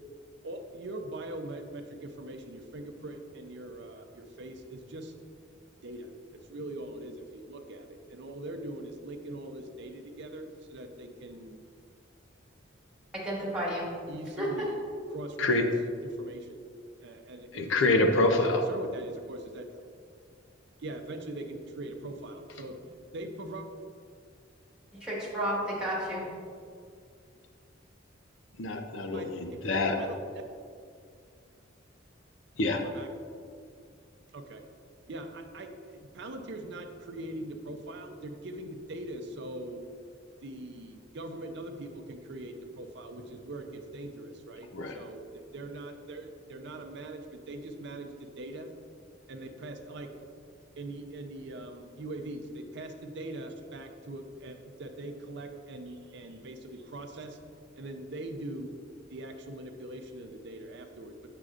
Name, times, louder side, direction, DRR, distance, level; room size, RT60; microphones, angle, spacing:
voice 1, 0.4-5.1 5.8-6.1 6.5-11.6 14.1-14.8 15.1-15.7 16.2-16.6 17.0-17.7 18.2-19.9 20.8-23.7 29.1-30.4 32.9-33.1 34.3-34.6 35.1-39.8 40.4-44.7 44.9-48.7 49.3-50.1 50.8-57.4 57.8-58.7 59.1-61.1, right 1 dB, 60° right, 5 dB, 0.6 m, -42 dB
voice 2, 13.1-13.9 14.4-14.7 25.0-26.2, equal, 5° right, -6 dB, 1.6 m, -31 dB
voice 3, 17.5-18.6 28.6-30.0 32.6-32.8 44.7-45.0, left 2 dB, 70° left, 5 dB, 0.6 m, -26 dB
7.7 x 6.6 x 2.4 m, 2.3 s
head